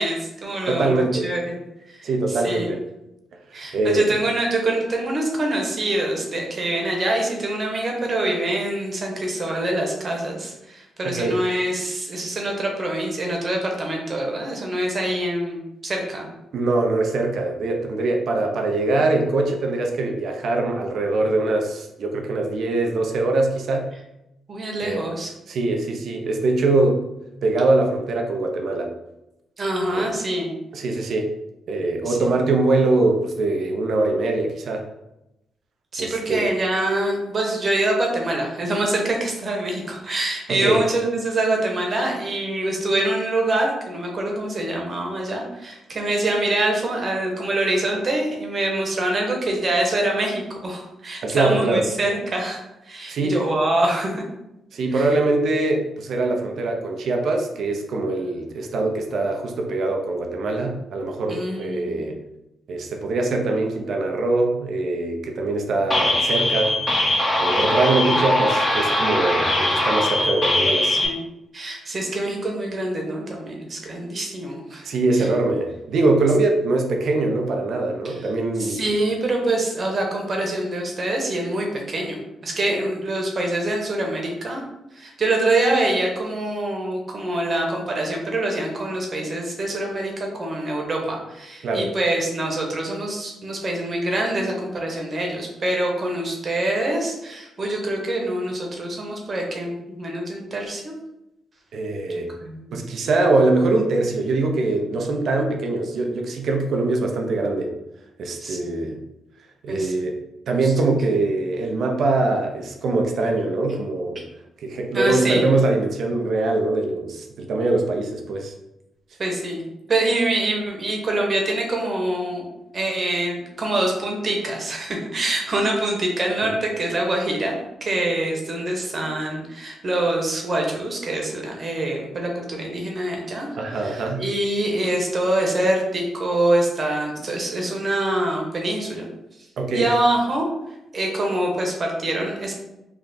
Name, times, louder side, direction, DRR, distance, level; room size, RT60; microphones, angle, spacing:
voice 1, 0.0-1.5 1.8-2.8 3.5-16.3 24.5-25.3 29.6-30.5 32.0-32.3 35.9-54.2 54.9-55.0 61.3-62.0 70.8-71.2 71.5-74.9 75.2-75.3 78.0-78.2 78.6-84.6 84.9-100.9 102.1-102.7 108.4-108.9 109.7-109.9 110.6-110.7 114.9-115.4 119.2-119.6 119.9-122.5 122.7-127.5 127.8-139.1 139.7-140.4 140.9-142.5, right 1 dB, 45° right, 0 dB, 1.1 m, -25 dB
voice 2, 0.7-1.3 2.0-2.8 3.7-4.2 11.0-11.4 16.5-23.9 24.8-25.0 25.5-27.0 27.4-28.9 29.9-30.1 30.7-31.3 31.7-34.8 36.0-36.5 40.5-40.8 51.2-51.8 53.1-53.4 54.7-62.2 62.7-66.8 67.4-70.9 74.8-78.9 91.6-91.9 101.7-102.3 102.7-107.7 108.2-109.0 109.6-110.2 110.5-114.2 114.6-118.5 126.4-126.5 133.6-134.2 139.6-139.9, right 2 dB, 70° right, 2 dB, 0.6 m, -22 dB
sound 1, 65.9-71.1, left 1 dB, 25° left, 1.2 m, -21 dB
3.4 x 2.3 x 4.0 m, 0.90 s
supercardioid pair, 65°, 0 cm